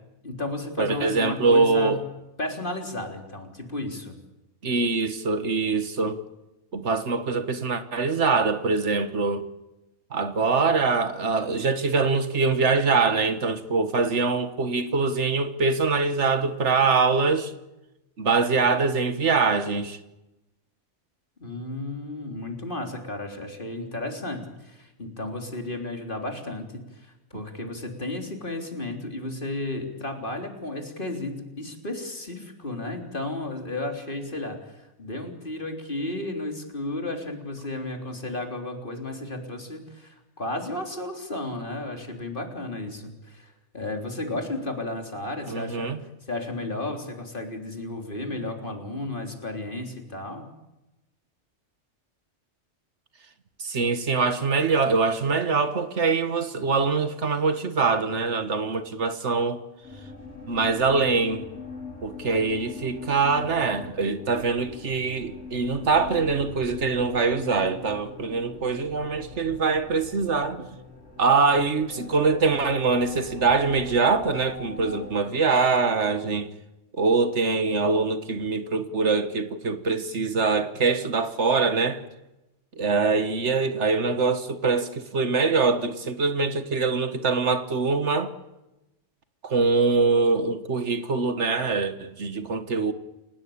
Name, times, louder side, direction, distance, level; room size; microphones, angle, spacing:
voice 1, 0.2-2.0 2.4-4.2 21.4-50.5, left 2 dB, 45° left, 3.8 m, -33 dB
voice 2, 0.8-2.0 4.6-6.2 6.7-9.4 10.1-17.5 18.2-20.0 27.3-27.4 45.5-46.0 53.6-59.6 60.5-61.5 62.0-70.7 71.2-76.5 77.0-82.0 82.7-88.3 89.4-92.9, right 4 dB, 70° right, 1.7 m, -23 dB
sound 1, 59.8-75.2, left 3 dB, 85° left, 6.0 m, -41 dB
29.0 x 17.0 x 8.8 m
omnidirectional pair, 1.2 m